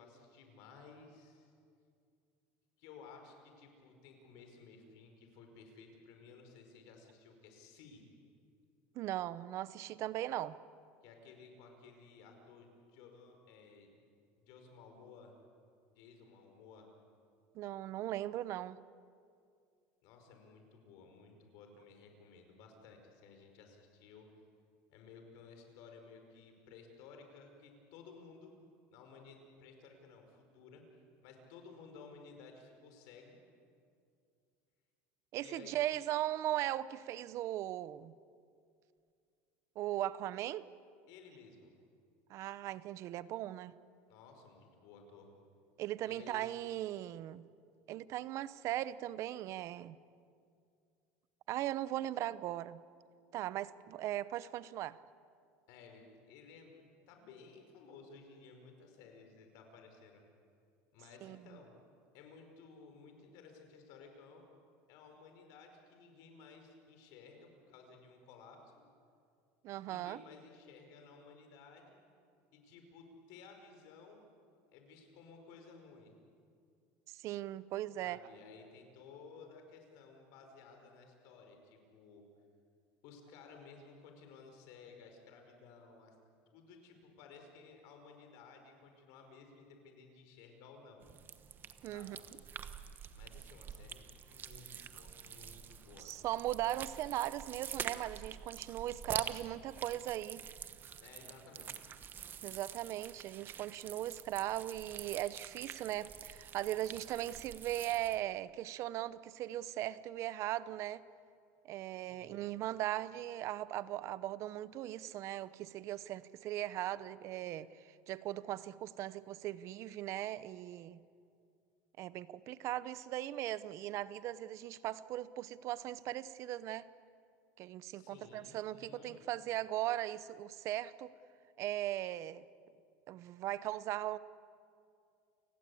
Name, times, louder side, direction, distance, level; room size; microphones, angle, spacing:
voice 1, 0.0-1.5 2.8-8.0 11.0-13.9 14.4-15.3 15.9-16.9 20.0-24.3 24.9-28.6 28.9-30.8 31.2-33.4 35.4-35.9 41.1-41.7 44.1-45.3 46.0-46.5 55.7-56.8 57.1-60.2 60.9-61.7 62.1-64.5 64.9-68.8 69.8-72.0 72.5-74.2 74.7-76.1 78.0-82.2 83.0-86.2 86.5-91.0 91.8-92.2 93.1-96.1 101.0-101.8 112.0-112.3 127.9-129.2, left 5 dB, 65° left, 5.2 m, -56 dB
voice 2, 8.9-10.6 17.5-18.8 35.3-38.1 39.8-40.7 42.3-43.7 45.8-47.5 47.9-50.0 51.5-52.8 53.3-55.0 61.2-61.4 69.6-70.2 77.1-78.2 91.8-92.2 96.0-100.4 102.4-111.0 111.7-121.0 122.0-126.9 127.6-131.1 131.6-132.4 133.1-134.2, right 14 dB, 50° right, 0.8 m, -38 dB
mud squish, 91.0-108.2, right 8 dB, 30° right, 1.1 m, -47 dB
29.5 x 18.0 x 8.6 m
cardioid pair, 140°, 6 cm